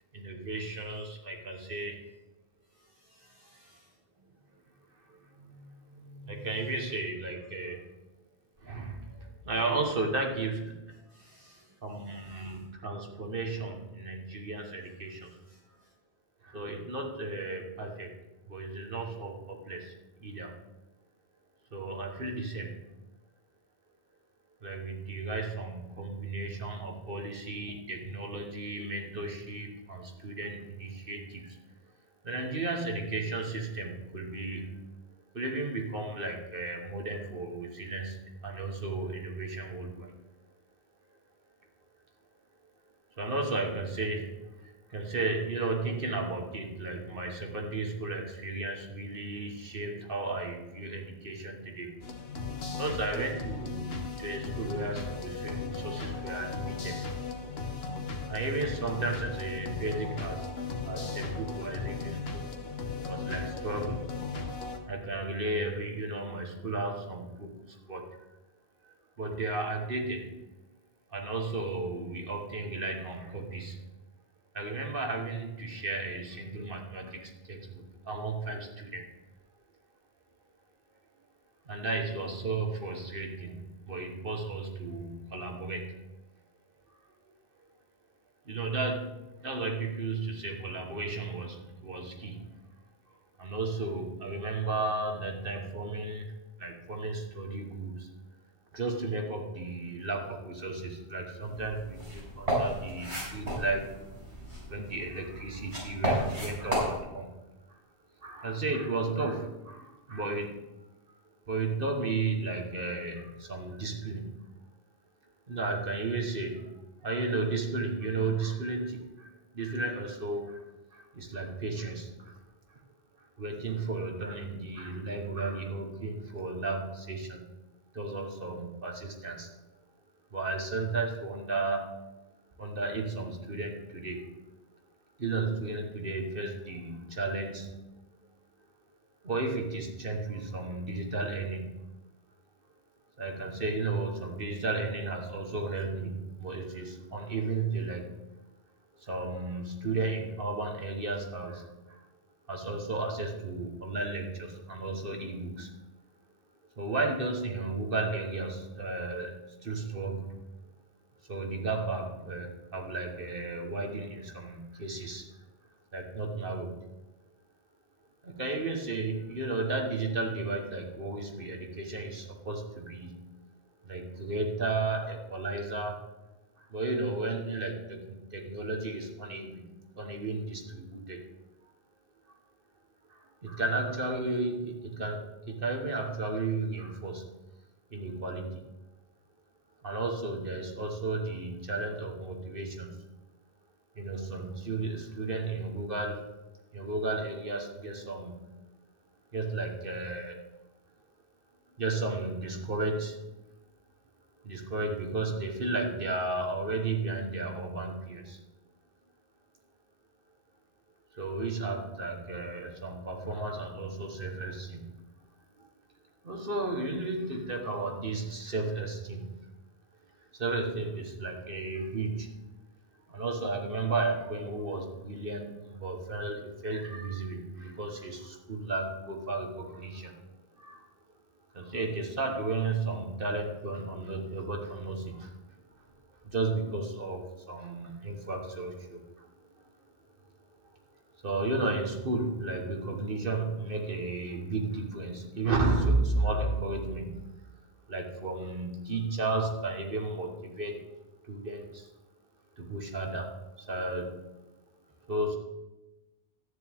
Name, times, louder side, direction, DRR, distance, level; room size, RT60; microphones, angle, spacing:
voice 1, 0.1-2.0 5.1-7.8 8.6-9.1 9.4-10.7 11.8-15.4 16.4-18.2 18.5-19.9 20.2-20.6 21.7-22.8 24.6-31.6 32.2-34.8 35.3-40.1 43.2-52.0 52.7-57.0 58.3-60.5 60.8-62.4 63.0-64.1 64.9-68.1 68.8-70.3 71.1-73.8 74.5-79.1 81.6-86.0 88.4-92.5 93.4-96.3 96.6-98.1 98.7-104.0 104.7-107.4 108.2-110.6 111.5-114.4 115.5-116.7 117.0-119.3 119.5-120.6 120.9-122.4 122.7-122.8 123.4-127.5 127.9-129.5 130.3-131.9 132.6-134.3 135.2-137.8 139.2-141.8 143.2-148.2 149.0-152.0 152.5-155.7 156.8-160.3 161.3-165.2 165.9-166.7 168.2-173.3 173.8-176.0 176.6-179.6 179.9-181.2 183.1-187.2 187.9-188.6 189.8-193.0 193.9-196.2 196.7-198.5 199.3-200.4 201.8-203.2 204.4-208.4 211.1-215.0 215.6-215.7 216.2-219.3 220.4-222.3 223.1-230.2 230.6-230.8 231.5-235.3 236.2-239.3 241.2-247.3 247.9-250.8 251.3-251.9 252.6-254.2 255.1-255.4, right 3 dB, 55° right, 2 dB, 1.6 m, -34 dB
voice 2, 2.7-3.9 6.5-6.8 7.7-7.8 9.1-9.3 11.1-12.6 15.4-15.9, right 1 dB, 30° right, -4 dB, 2.0 m, -62 dB
sound 1, 52.0-64.8, left 4 dB, 65° left, 1.3 m, -36 dB
sound 2, 101.4-107.0, equal, 80° right, 5.0 m, -34 dB
13.0 x 9.7 x 3.6 m, 1.0 s
omnidirectional pair, 1.1 m